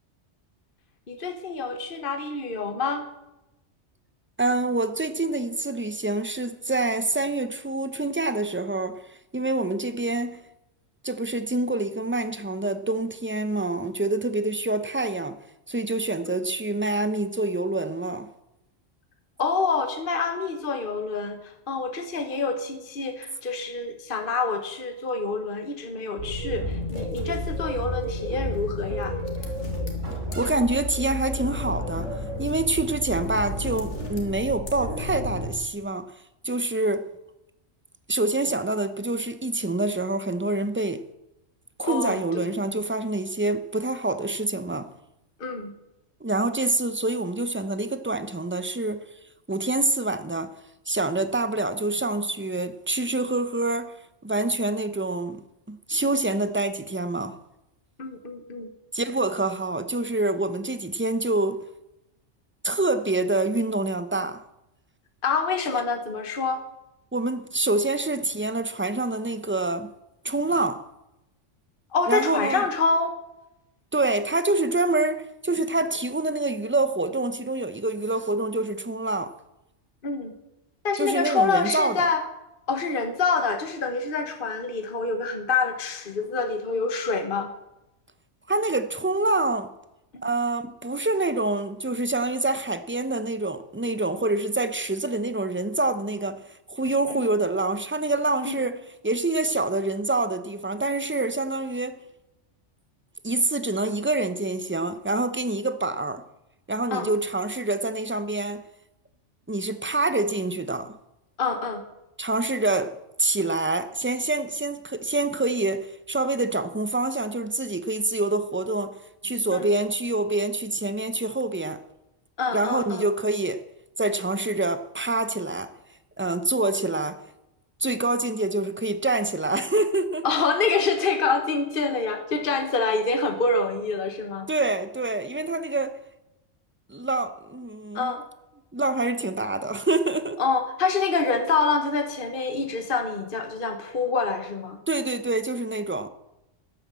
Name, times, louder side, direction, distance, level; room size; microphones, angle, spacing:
voice 1, 1.1-3.0 16.2-16.4 19.4-29.2 41.8-42.5 45.4-45.7 58.0-58.7 65.2-66.6 71.9-73.1 80.0-80.3 80.8-82.2 82.7-87.5 90.1-90.3 97.1-97.2 98.4-98.6 106.9-107.1 111.4-111.8 119.5-119.7 122.4-123.1 130.2-134.5 137.9-138.2 140.4-144.8, left 4 dB, 45° left, 1.4 m, -26 dB
voice 2, 4.4-10.4 11.0-15.4 15.7-18.3 30.4-32.1 32.4-36.1 36.4-37.1 38.1-41.0 41.8-44.9 46.2-49.0 49.5-50.5 50.9-55.4 55.7-57.4 58.9-61.7 62.6-64.4 65.7-65.8 67.1-69.9 70.2-70.8 72.1-72.6 73.9-79.3 81.0-82.1 88.5-89.7 90.2-102.0 103.2-106.2 106.7-108.6 109.5-111.0 112.2-118.9 119.2-121.8 122.5-123.6 124.0-125.7 126.2-127.2 127.8-130.2 134.5-135.9 136.9-138.1 138.7-140.4 144.9-146.1, right 2 dB, 10° right, 0.7 m, -26 dB
sound 1, 26.2-35.5, left 1 dB, 90° right, 2.8 m, -31 dB
sound 2, 26.6-31.1 31.5-35.5, left 3 dB, 65° left, 2.4 m, -51 dB
12.5 x 10.0 x 7.6 m
omnidirectional pair, 1.3 m